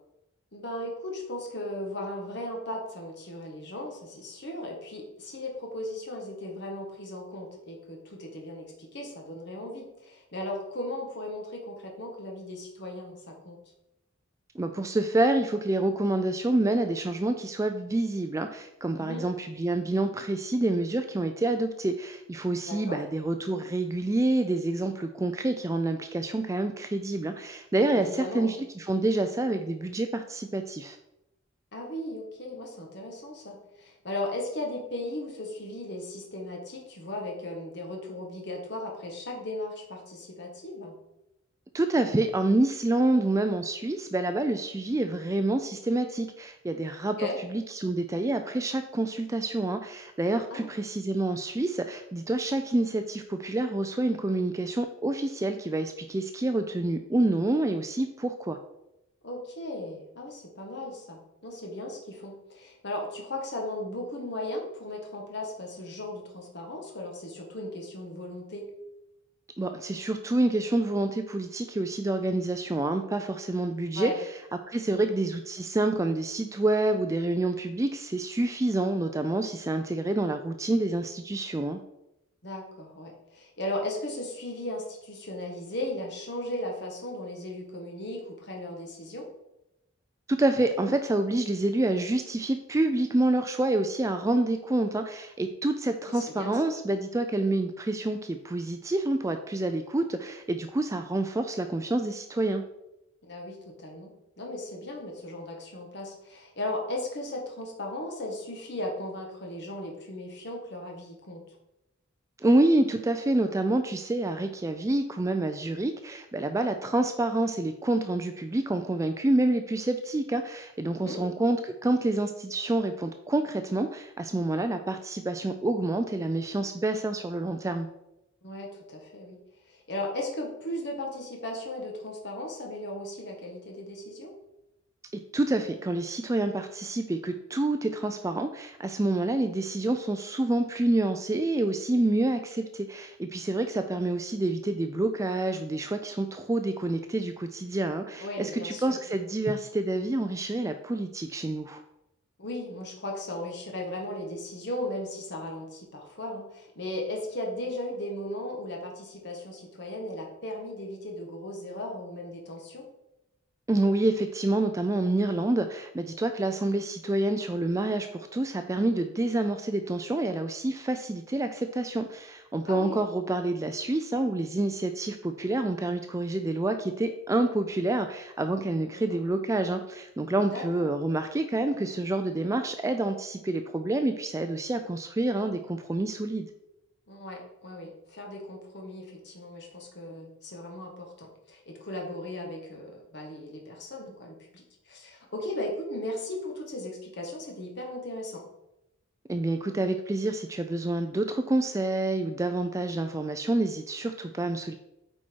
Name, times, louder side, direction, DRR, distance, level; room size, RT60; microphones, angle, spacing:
voice 1, 0.5-13.6 19.0-19.2 22.7-23.0 28.0-28.6 31.7-40.9 47.2-47.4 50.5-50.7 59.2-68.7 73.9-74.2 74.9-75.1 82.4-89.3 96.1-96.6 103.2-111.4 121.0-121.2 128.4-129.4 129.6-134.3 148.2-149.0 152.4-162.9 172.7-173.0 180.3-180.9 187.1-198.4, left 1 dB, 55° left, 1 dB, 1.5 m, -37 dB
voice 2, 14.5-31.0 41.7-58.6 69.6-74.4 74.7-81.8 90.3-102.6 112.4-127.9 135.3-151.8 163.7-186.5 199.3-204.7, right 2 dB, 15° right, 7 dB, 0.3 m, -28 dB
9.0 x 4.3 x 4.5 m, 0.88 s
head